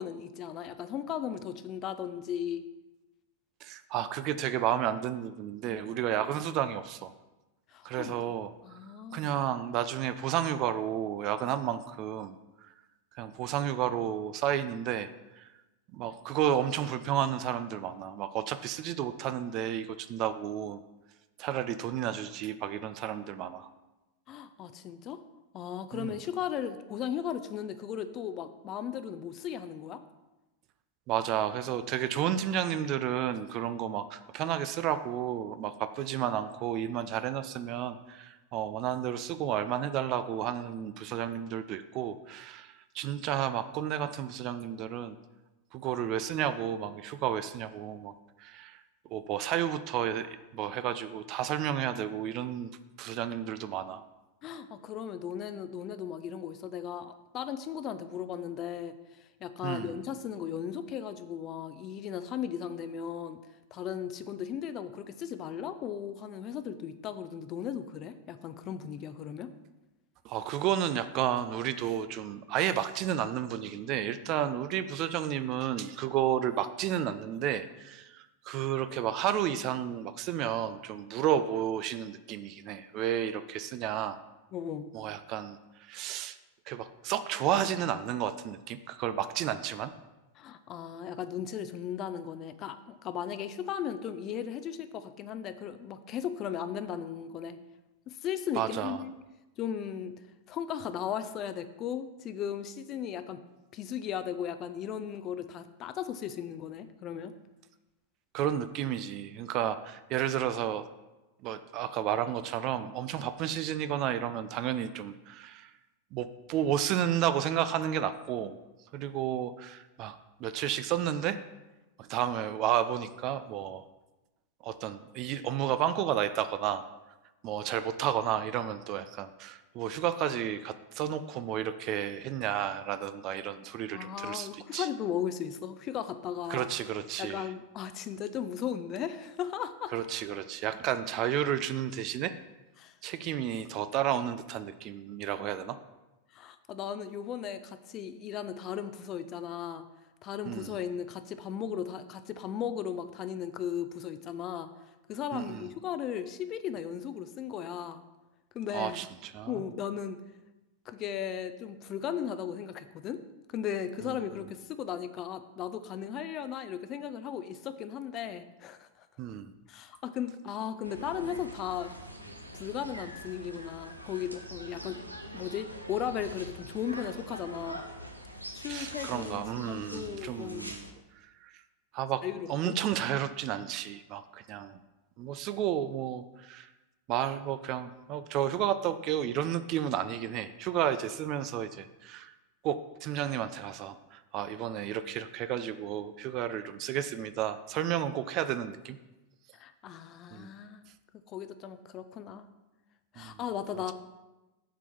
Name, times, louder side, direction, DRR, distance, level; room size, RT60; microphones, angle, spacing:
voice 1, 0.0-2.7 7.7-8.1 8.6-9.3 24.3-25.2 25.5-30.0 54.4-59.0 59.4-63.4 63.7-69.5 84.5-84.9 90.4-97.6 98.1-99.1 99.6-100.1 100.5-103.4 103.7-107.3 133.9-136.7 137.2-139.9 142.8-142.9 146.3-149.8 150.2-154.7 155.1-158.0 158.5-159.0 159.5-160.2 160.9-163.2 163.5-169.1 169.7-171.9 172.5-175.0 175.3-177.8 178.5-180.7 182.2-182.8 199.5-200.9 201.3-202.5 203.1-203.9, left 9 dB, 35° left, 11 dB, 0.6 m, -36 dB
voice 2, 3.6-7.1 7.8-8.5 9.1-12.7 13.1-15.1 15.4-15.5 15.9-20.8 21.4-23.7 25.9-26.2 31.1-45.2 45.7-48.1 48.4-48.8 49.1-54.0 59.6-59.9 70.2-84.2 84.9-86.4 86.7-89.9 98.6-99.0 108.3-110.9 111.4-115.7 116.1-118.6 118.9-121.4 122.0-123.8 124.6-126.8 127.4-134.9 136.5-137.5 139.9-142.3 143.0-145.8 150.5-150.7 155.3-155.7 158.7-159.6 164.0-164.2 169.2-169.5 178.7-180.8 181.2-181.6 181.9-182.2 182.5-184.8 185.2-186.7 187.1-192.3 192.6-199.0 200.3-200.5 203.2-203.4, right 10 dB, 40° right, 12 dB, 0.4 m, -32 dB
sound 1, 170.8-180.9, equal, 90° right, 0.8 m, -44 dB
7.4 x 4.6 x 6.9 m, 1.0 s
figure-of-eight pair, 90°, 0 cm